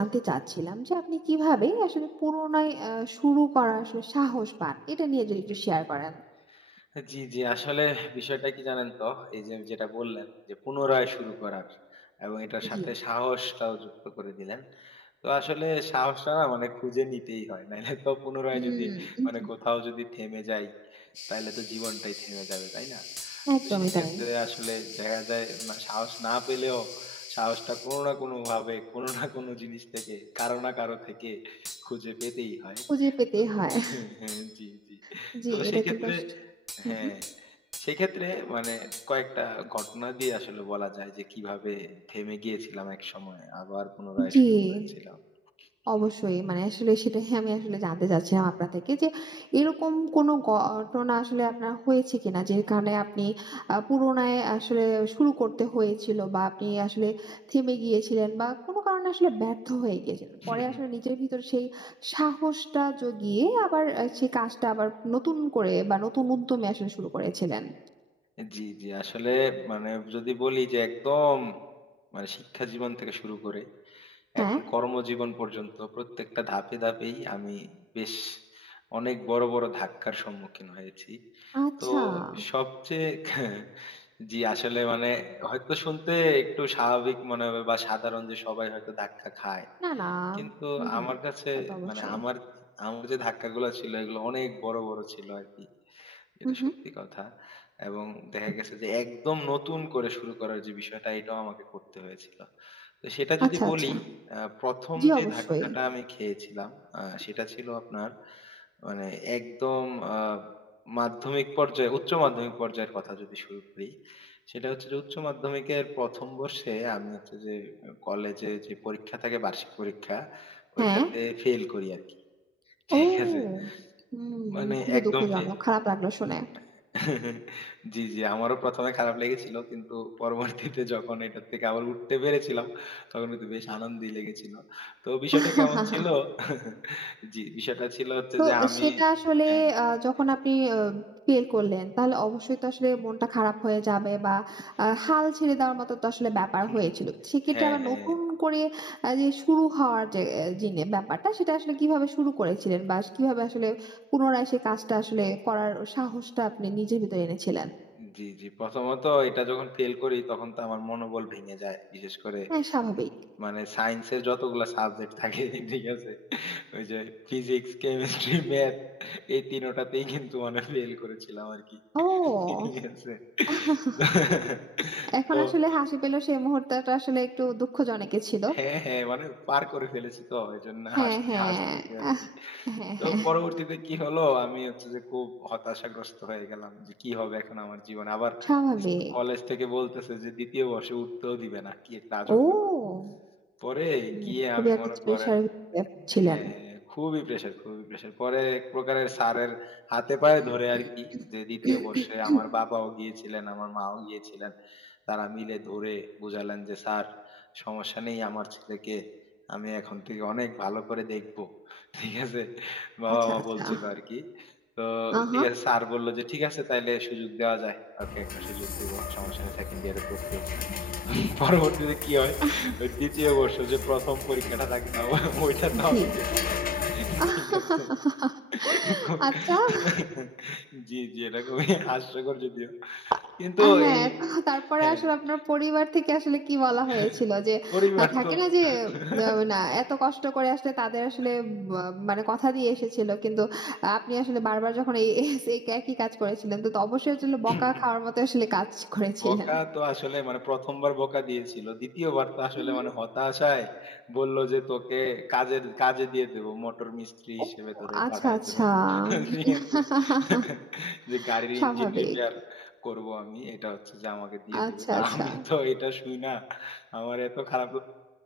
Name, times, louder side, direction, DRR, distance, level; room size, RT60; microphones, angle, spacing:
voice 1, 0.0-6.1 12.7-12.9 18.5-19.5 23.5-24.2 32.9-34.0 35.0-36.1 36.8-37.1 44.2-44.9 45.9-60.2 60.5-67.7 74.4-74.6 81.5-82.4 89.8-90.5 90.8-91.1 91.7-92.2 96.4-96.7 103.4-104.0 105.0-105.8 120.8-121.1 122.9-123.7 124.1-126.5 135.3-136.0 138.4-157.7 162.5-163.1 171.9-172.7 173.5-174.0 175.1-178.5 180.9-182.3 182.7-183.3 188.5-189.1 192.3-193.2 194.1-194.8 195.1-196.5 201.6-202.4 213.6-213.8 215.1-215.5 222.4-222.7 225.7-226.1 227.2-229.9 231.4-231.5 233.6-249.5 252.6-252.9 257.4-257.5 257.7-260.4 261.1-262.2 264.5-265.4, right 3 dB, 20° right, 9 dB, 1.2 m, -27 dB
voice 2, 6.5-10.3 10.7-13.9 14.2-33.1 33.7-36.5 36.8-37.5 37.8-44.3 46.0-46.1 60.4-60.8 68.4-71.6 72.1-76.0 76.4-77.7 77.9-89.1 89.3-90.1 90.4-92.4 92.8-95.7 95.9-96.2 96.5-96.6 97.0-101.5 102.0-102.2 102.6-104.0 104.3-110.4 110.9-122.0 122.9-123.8 124.5-125.5 126.9-131.3 131.6-139.0 139.5-139.6 146.7-146.9 147.5-148.1 158.0-162.7 163.4-168.7 169.0-171.6 172.1-172.2 172.5-175.5 178.5-181.6 181.9-182.0 182.4-188.5 189.1-192.4 193.6-195.4 196.2-209.0 209.5-214.5 214.8-226.5 226.8-227.9 228.5-233.1 233.4-234.1 234.8-235.1 236.9-237.1 237.7-239.4 247.5-247.8 249.2-267.8, left 3 dB, 30° left, 8 dB, 1.9 m, -31 dB
sound 1, 21.1-27.9, left 9 dB, 70° left, 1.6 m, -42 dB
sound 2, 21.8-22.1 22.5-22.7 23.2-23.4 23.9-24.2 24.6-24.9 25.6-25.8 26.1-26.7 27.9-28.2 28.4-28.6 29.1-29.3 30.0-30.7 31.6-32.4 32.8-33.1 33.7-34.0 34.3-34.6 36.7-37.4 37.7-38.1 38.6-39.1 39.8-40.4, equal, ahead, 1.3 m, -42 dB
sound 3, 218.0-227.3, left 7 dB, 45° left, 1.0 m, -34 dB
22.0 x 19.5 x 8.1 m, 1.3 s
cardioid pair, 90°, 20 cm